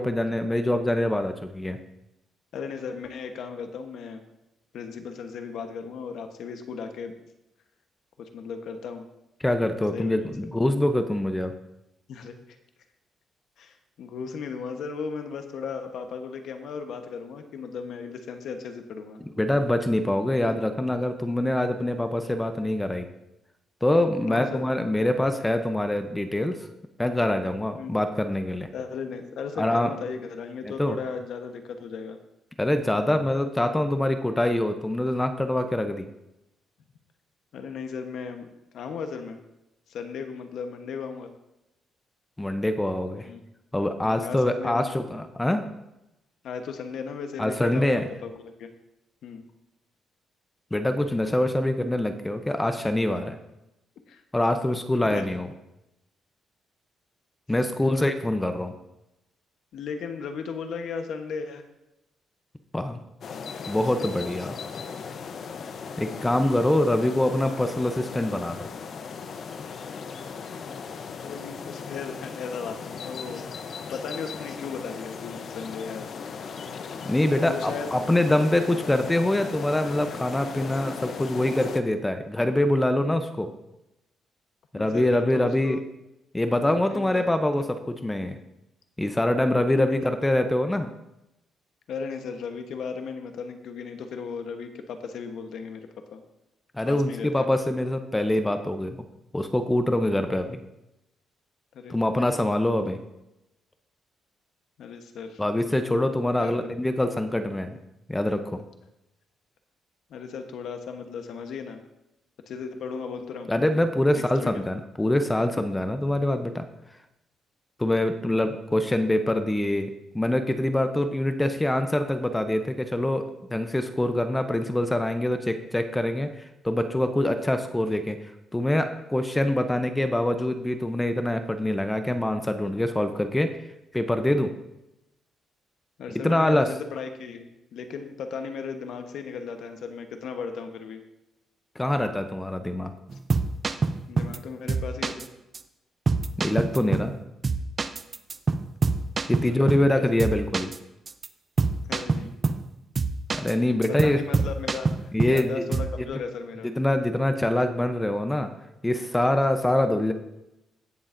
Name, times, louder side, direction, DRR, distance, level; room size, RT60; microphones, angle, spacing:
voice 1, 0.0-1.8 9.4-11.5 19.4-23.1 23.8-26.7 27.0-28.7 29.6-29.9 30.6-31.0 32.6-36.1 42.4-43.3 43.7-45.7 47.4-48.0 50.7-53.4 54.3-55.5 57.5-58.7 62.7-63.0 63.7-64.6 66.0-68.7 77.1-83.5 84.7-85.8 86.3-88.4 89.0-90.9 96.7-99.0 99.3-100.6 101.9-103.0 105.4-107.8 108.1-108.6 113.5-116.7 117.8-119.9 120.1-123.2 123.5-128.2 128.5-133.5 133.9-134.5 136.2-136.7 141.8-142.9 146.4-147.1 149.3-150.7 153.3-154.2 155.1-155.7 156.0-156.1 156.8-158.5 158.8-160.1, left 1 dB, 10° left, 8 dB, 0.7 m, -24 dB
voice 2, 2.5-4.2 4.7-7.1 8.2-9.0 9.9-10.2 12.1-12.6 13.6-19.2 24.3-24.7 27.7-28.0 28.7-32.2 37.5-38.5 38.7-39.4 39.9-41.3 43.2-43.4 44.0-44.9 46.4-48.7 49.2-49.4 54.1-54.2 55.1-55.2 57.7-58.1 59.7-61.6 71.2-73.4 73.9-76.1 77.5-77.9 84.7-85.8 86.9-87.3 89.7-90.0 91.9-96.2 96.9-97.5 100.2-100.3 101.7-102.0 104.8-105.4 106.4-106.8 110.1-111.8 112.5-113.5 114.1-114.6 136.0-141.0 144.1-145.3 149.4-150.2 151.9-152.3 153.9-156.7, left 5 dB, 75° left, 6 dB, 1.0 m, -36 dB
sound 1, 63.2-81.8, left 6 dB, 55° left, 0.7 m, -37 dB
sound 2, 143.1-144.4 144.7-145.3 145.5-145.6 146.1-147.2 147.4-149.9 150.2-150.8 151.1-151.3 151.6-152.7 153.0-153.5 153.8-155.4 155.7-156.0, right 4 dB, 35° right, 0.6 m, -26 dB
16.5 x 7.0 x 2.6 m, 0.92 s
cardioid pair, 90°, 0 cm